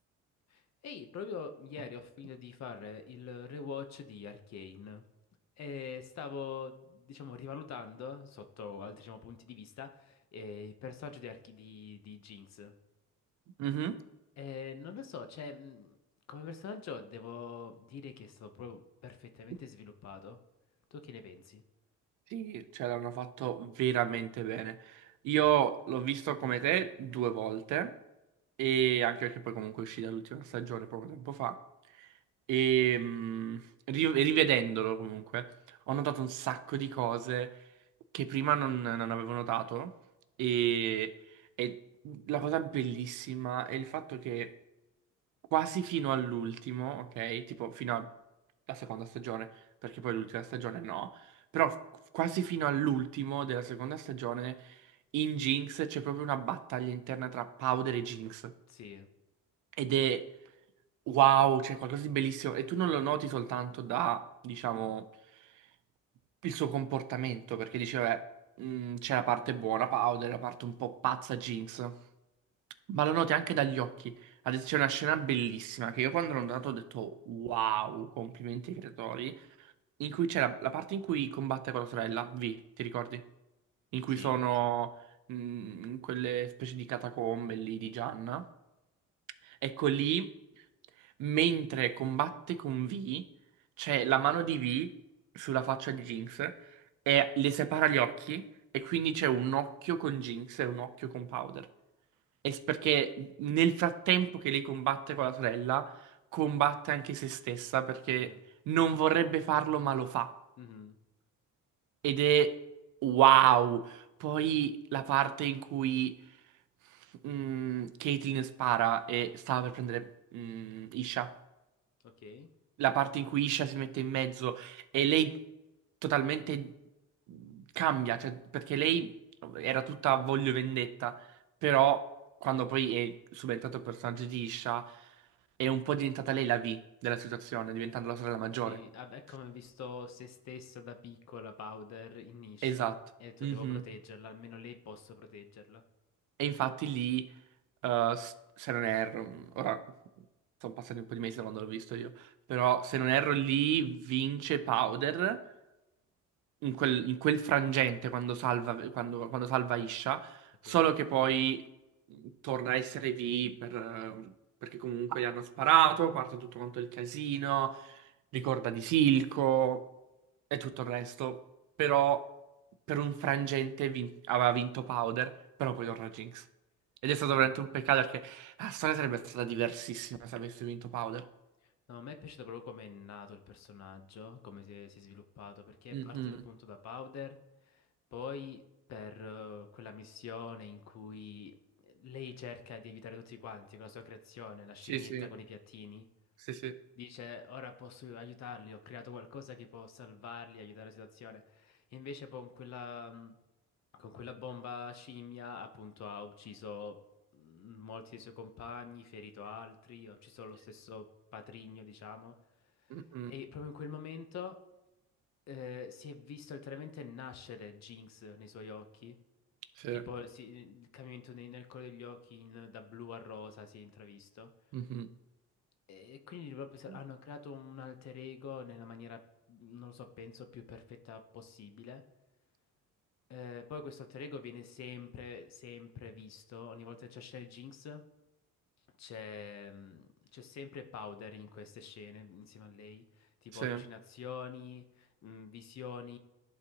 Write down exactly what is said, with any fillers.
Ehi, proprio ieri ho finito di fare il rewatch di Arcane e stavo, diciamo, rivalutando sotto altri, diciamo, punti di vista eh, il personaggio di, Arch- di, di Jinx. Mhm. E non lo so, cioè, mh, come personaggio devo dire che è stato proprio perfettamente sviluppato. Tu che ne pensi? Sì, ce l'hanno fatto veramente bene. Io l'ho visto come te due volte, e anche perché poi comunque è uscita l'ultima stagione poco tempo fa. E mh, ri- rivedendolo comunque ho notato un sacco di cose che prima non, non avevo notato. E, e la cosa bellissima è il fatto che quasi fino all'ultimo, ok? Tipo fino alla seconda stagione, perché poi l'ultima stagione no. Però quasi fino all'ultimo della seconda stagione in Jinx c'è proprio una battaglia interna tra Powder e Jinx. Sì. Ed è wow, c'è qualcosa di bellissimo. E tu non lo noti soltanto da, diciamo, il suo comportamento, perché dice, vabbè, mh, c'è la parte buona Powder, la parte un po' pazza Jinx. Ma lo noti anche dagli occhi. Adesso c'è una scena bellissima che io quando l'ho notato ho detto wow, complimenti ai creatori. In cui c'è la, la parte in cui combatte con la sorella, V, ti ricordi? In cui Sì. sono mm, in quelle specie di catacombe lì di Gianna. Ecco lì, mentre combatte con V, c'è la mano di V sulla faccia di Jinx e le separa gli occhi e quindi c'è un occhio con Jinx e un occhio con Powder. E s- perché nel frattempo che lei combatte con la sorella, combatte anche se stessa perché non vorrebbe farlo ma lo fa. Mhm. Ed è wow. Poi la parte in cui mm, Caitlyn spara e stava per prendere mm, Isha. Ok. La parte in cui Isha si mette in mezzo e lei totalmente cambia, cioè, perché lei era tutta a voglio vendetta, però quando poi è subentrato il personaggio di Isha è un po' diventata lei la V della situazione, diventando la sorella maggiore. Sì, vabbè, come ho visto se stessa da piccola Powder in Nisha Esatto. e ho detto devo Mhm. proteggerla, almeno lei posso proteggerla. E infatti lì, eh, s- se non erro, ora sono passati un po' di mesi da quando l'ho visto io, però se non erro lì vince Powder in quel, in quel frangente quando salva, quando, quando salva Isha, Ok. solo che poi torna a essere V per, eh, perché comunque gli hanno sparato, parte tutto quanto il casino, ricorda di Silco e tutto il resto, però per un frangente vin- aveva vinto Powder, però poi torna Jinx. Ed è stato veramente un peccato perché la storia sarebbe stata diversissima se avesse vinto Powder. No, a me è piaciuto proprio come è nato il personaggio, come si è, si è sviluppato, perché è partito Mm-mm. appunto da Powder, poi per eh, quella missione in cui lei cerca di evitare tutti quanti con la sua creazione, la Sì, scimmietta con i sì, piattini, sì, sì. dice ora posso aiutarli, ho creato qualcosa che può salvarli, aiutare la situazione. E invece poi con quella, con quella bomba scimmia appunto ha ucciso molti dei suoi compagni, ferito altri, ha ucciso lo stesso patrigno, diciamo. Mm-mm. E proprio in quel momento eh, si è visto letteralmente nascere Jinx nei suoi occhi. Sì. Tipo si- il cambiamento nei- nel colore degli occhi in- da blu a rosa si è intravisto. Mhm. E quindi proprio sa- hanno creato un alter ego nella maniera, non lo so, penso più perfetta possibile. Eh, poi questo alter ego viene sempre, sempre visto. Ogni volta che c'è scena di Jinx, c'è, c'è sempre Powder in queste scene insieme a lei. Tipo Sì. allucinazioni, mh, visioni.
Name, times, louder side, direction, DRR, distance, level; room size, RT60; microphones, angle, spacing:
voice 1, 0.5-5.1 5.6-12.7 14.4-16.0 16.3-20.4 20.9-21.6 58.7-59.1 84.2-84.7 108.1-108.4 110.6-111.0 122.0-122.5 138.7-145.8 160.6-160.9 177.4-177.5 181.6-187.4 187.6-187.9 188.1-188.6 188.9-191.5 191.8-196.1 197.0-203.4 203.9-207.0 207.3-212.3 212.8-214.6 215.5-219.2 219.9-224.5 225.9-229.2 229.5-232.0 233.3-238.0 239.0-246.2, left 6 dB, 60° left, 8 dB, 0.8 m, -46 dB
voice 2, 13.6-14.0 22.3-27.9 28.6-31.6 32.0-32.1 32.5-33.6 33.9-37.5 38.1-39.9 40.4-41.1 41.6-41.7 42.0-44.5 45.5-48.1 48.7-49.5 49.8-51.3 51.5-51.8 52.1-54.8 55.1-58.5 59.8-60.2 61.1-65.0 66.4-68.2 68.6-71.9 72.9-79.5 80.0-83.2 83.9-84.9 85.3-88.4 89.4-90.3 91.2-93.2 93.8-94.9 95.3-96.5 97.1-98.4 98.7-101.7 102.4-108.3 108.7-110.3 112.0-112.5 113.0-116.1 117.2-121.3 122.8-125.4 126.0-126.7 127.3-129.1 129.4-131.3 131.6-132.0 132.4-135.1 135.6-138.8 142.6-142.9 143.4-143.8 146.4-147.2 147.8-149.8 150.6-155.4 156.6-161.6 162.1-164.3 164.6-168.0 168.3-169.8 170.5-171.4 171.8-172.2 172.9-175.3 175.6-176.4 177.0-181.2 185.9-186.4 194.9-195.3 196.5-196.7 212.9-213.3 219.8-220.0 224.7-225.1 243.6-243.8, right 11 dB, 85° right, 13 dB, 0.5 m, -31 dB
11.0 x 4.0 x 2.8 m, 0.96 s
cardioid pair, 90°, 30 cm